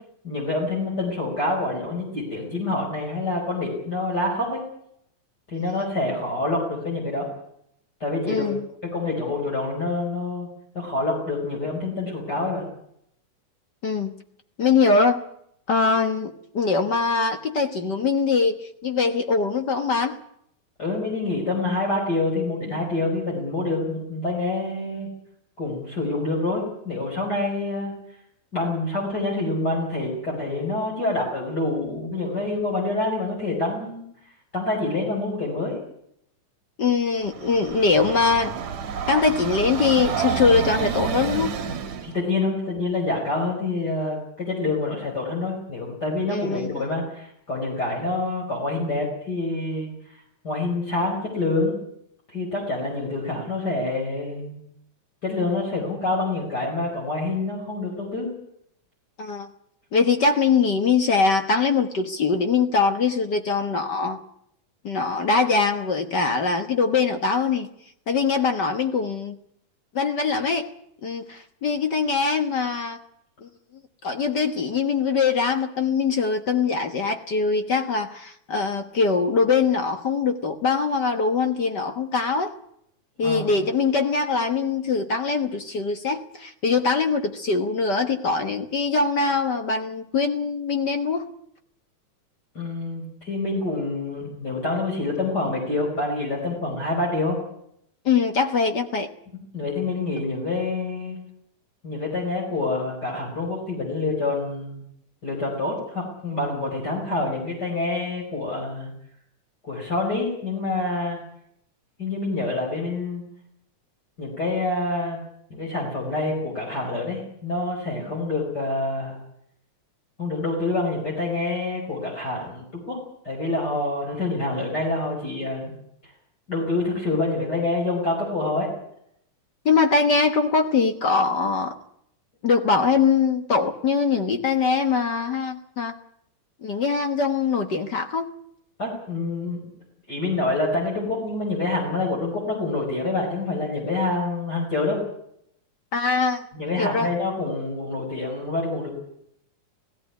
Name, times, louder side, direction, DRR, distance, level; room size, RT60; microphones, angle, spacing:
voice 1, 0.2-4.6 5.5-7.3 8.0-8.5 8.8-10.5 10.7-12.6 20.8-25.1 25.6-27.9 28.5-34.1 34.5-35.8 42.0-49.9 50.4-51.8 52.3-54.6 55.2-58.3 83.2-83.5 92.6-97.4 99.5-101.2 101.8-104.8 105.2-108.9 109.6-111.2 112.0-113.2 114.2-115.2 115.5-119.2 120.2-123.0 123.2-125.7 126.5-128.7 138.8-139.6 140.1-145.0 146.5-149.0, left 2 dB, 30° left, -3 dB, 5.6 m, -27 dB
voice 2, 8.3-8.6 13.8-14.1 14.6-15.2 15.7-20.2 36.8-38.5 39.1-41.5 46.3-46.8 59.2-59.5 59.9-64.2 64.8-67.7 68.1-69.4 69.9-70.7 71.0-73.0 73.4-73.5 74.0-82.5 83.2-91.3 98.0-99.1 129.6-131.7 132.4-135.9 136.6-138.3 145.9-146.4 146.8-147.1, left 4 dB, 50° left, 7 dB, 1.3 m, -22 dB
Train, 37.2-42.2, right 6 dB, 65° right, 2.7 m, -29 dB
18.0 x 16.5 x 9.6 m, 0.71 s
omnidirectional pair, 3.6 m